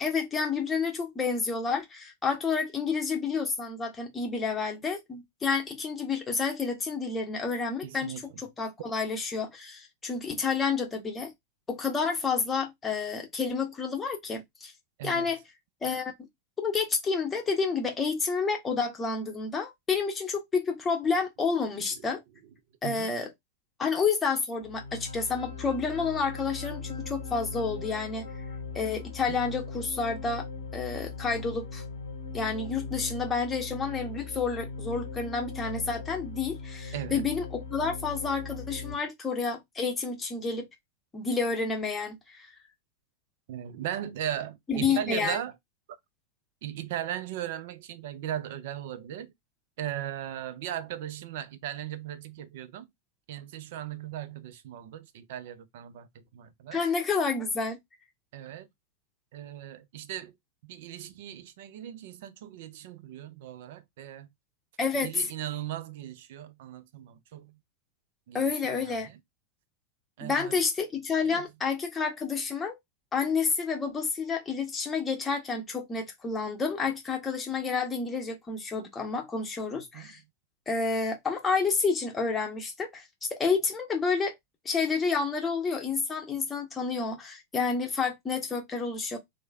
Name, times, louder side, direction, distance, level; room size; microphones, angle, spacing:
voice 1, 0.0-11.3 11.7-14.7 15.0-15.4 15.8-16.1 16.6-22.2 22.8-23.3 23.8-28.2 28.7-30.4 30.7-31.8 32.3-40.7 41.1-42.5 44.7-45.4 56.7-57.8 64.8-65.3 68.3-69.1 70.2-72.8 73.1-80.2 80.7-83.1 83.3-84.3 84.6-89.2, left 5 dB, 15° left, 0.8 m, -29 dB
voice 2, 7.8-8.4 15.0-15.3 22.8-23.1 29.3-29.4 36.9-37.3 43.5-45.5 46.6-49.3 49.8-52.9 53.3-56.8 58.3-58.7 59.3-60.3 60.6-64.3 65.0-67.6 68.3-69.2 70.2-70.6 71.2-71.5 79.7-80.1, right 11 dB, 50° right, 0.4 m, -38 dB
sound 1, 24.6-39.0, left 4 dB, 60° left, 0.7 m, -39 dB
3.0 x 2.1 x 2.3 m
figure-of-eight pair, 90°, 0 cm